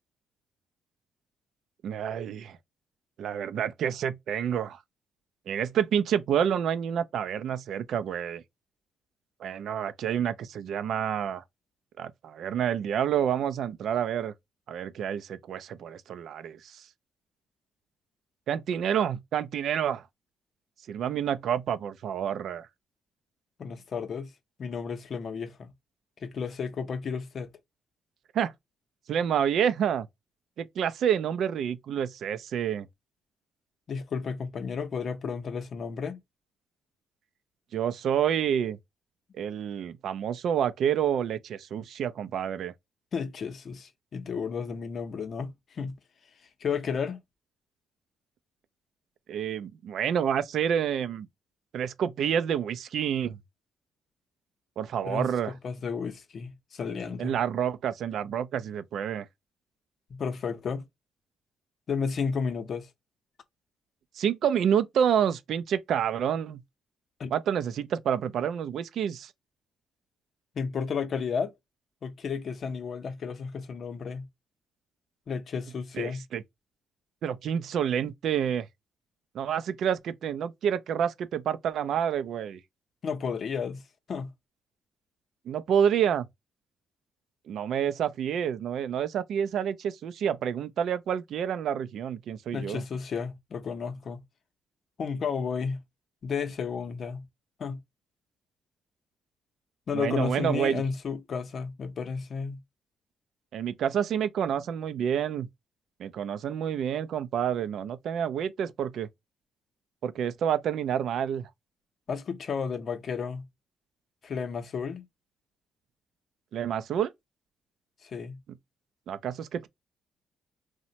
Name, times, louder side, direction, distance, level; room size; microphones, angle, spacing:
voice 1, 1.8-2.6 3.2-4.8 5.5-8.4 9.4-11.4 12.0-14.3 14.7-16.8 18.5-20.0 20.9-22.7 28.3-28.5 29.1-30.1 30.6-32.9 37.7-38.8 39.4-42.7 49.3-51.3 51.7-53.4 54.8-55.5 57.2-59.3 64.1-66.6 67.3-69.3 75.9-76.4 77.2-78.7 79.3-82.6 85.5-86.3 87.5-92.8 99.9-100.8 103.5-105.5 106.0-109.1 110.0-111.5 116.5-117.1 119.1-119.7, right 8 dB, 70° right, 0.3 m, -28 dB
voice 2, 23.6-24.3 24.6-25.7 26.2-27.5 33.9-36.2 43.1-46.0 46.6-47.2 55.1-55.3 55.6-57.4 60.1-60.8 61.9-62.9 67.2-67.3 70.5-71.5 72.0-74.3 75.3-76.2 83.0-83.8 84.1-84.3 92.5-94.2 95.0-95.8 96.2-97.3 97.6-97.8 99.9-102.6 112.1-113.5 114.2-115.0 118.0-118.4, left 6 dB, 50° left, 0.6 m, -32 dB
2.9 x 2.1 x 2.7 m
cardioid pair, 90°, 0 cm